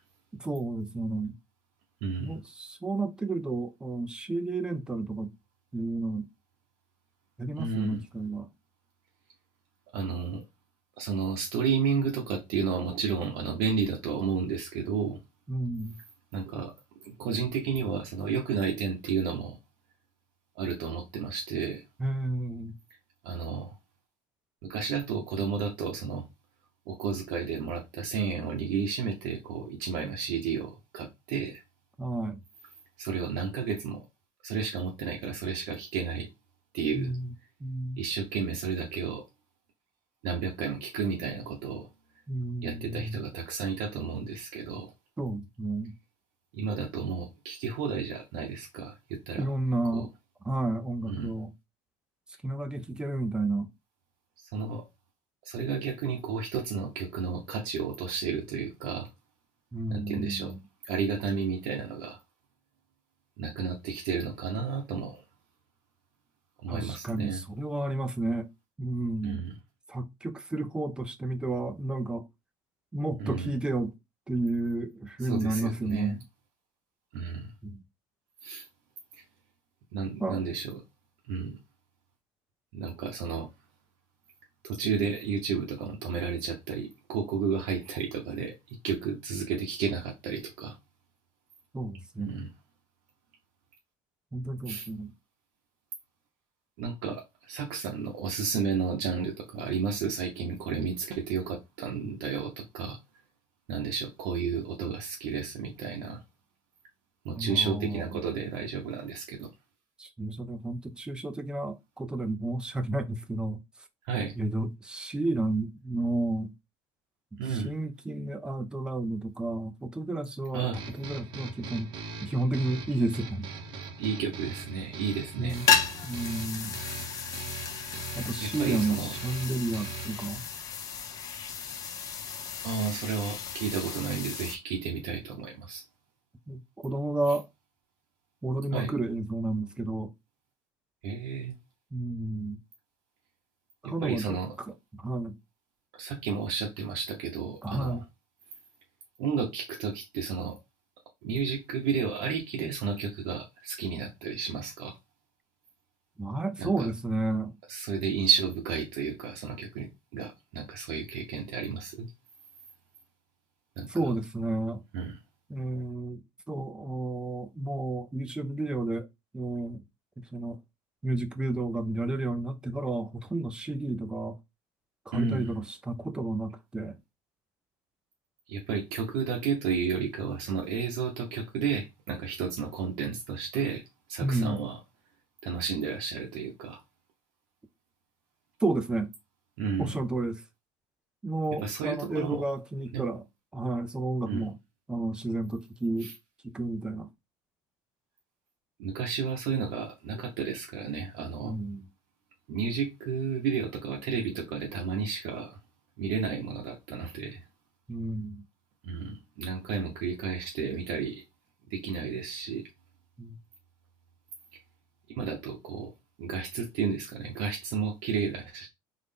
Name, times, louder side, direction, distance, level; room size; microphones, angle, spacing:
voice 1, 0.4-1.4 2.2-5.3 5.7-6.3 7.4-8.5 15.5-16.0 22.0-22.7 32.0-32.4 36.9-37.3 37.6-38.0 42.3-43.3 45.2-45.9 49.4-50.1 50.4-51.5 52.4-53.7 59.7-60.6 66.7-68.5 68.8-69.5 69.9-72.3 72.9-73.9 74.3-76.2 77.6-77.8 80.2-80.4 91.7-92.4 94.3-95.1 107.4-108.2 110.0-113.6 114.4-116.5 117.3-121.9 122.2-123.5 125.4-125.7 126.0-126.8 128.2-130.4 136.5-137.5 138.4-140.1 141.9-142.6 143.8-145.4 147.6-148.0 156.2-157.6 163.9-164.8 165.5-169.1 169.3-169.8 170.2-170.6 171.0-174.4 175.1-177.0 184.2-184.6 188.6-189.1 189.8-190.4 191.2-193.2 193.5-194.6 194.9-196.1 196.4-197.1 201.4-201.9 207.9-208.5 213.2-213.4, right 2 dB, 10° right, 0.3 m, -32 dB
voice 2, 2.0-2.4 7.6-8.0 9.9-10.4 11.0-15.2 16.3-16.7 17.0-19.6 20.6-21.8 23.2-23.7 24.6-26.2 26.9-31.6 33.0-34.0 34.4-36.3 36.7-37.1 38.0-39.2 40.2-41.9 42.6-44.9 46.5-49.4 49.9-50.0 51.1-51.3 54.4-54.8 55.4-59.1 59.9-60.5 60.8-62.2 63.4-65.2 66.6-67.4 69.2-69.5 73.2-73.5 75.2-76.1 77.1-77.5 78.4-78.7 79.9-80.8 81.3-81.6 82.7-83.5 84.6-90.8 92.2-92.5 94.7-94.9 96.8-103.0 103.7-106.2 107.2-109.5 114.0-114.3 117.4-117.7 120.5-120.8 124.0-125.6 128.4-129.1 132.6-135.8 138.7-138.9 141.0-141.5 143.8-144.5 145.9-148.0 149.2-150.6 151.2-155.0 156.6-156.9 157.7-162.1 163.8-163.9 164.9-165.2 175.1-175.5 178.5-183.8 184.1-184.8 185.4-186.8 189.6-189.9 191.6-192.5 192.9-193.0 194.3-194.5 196.0-196.1 198.8-201.5 202.5-205.6 206.0-207.4 208.8-211.2 211.7-212.7 214.5-214.6 215.1-215.9 216.2-218.7, right 6 dB, 80° right, 0.8 m, -32 dB
sound 1, 120.7-130.3, right 5 dB, 50° right, 0.6 m, -41 dB
Melting Ice, 125.5-134.6, left 6 dB, 35° left, 0.6 m, -33 dB
3.7 x 2.1 x 3.4 m
cardioid pair, 160°, 11 cm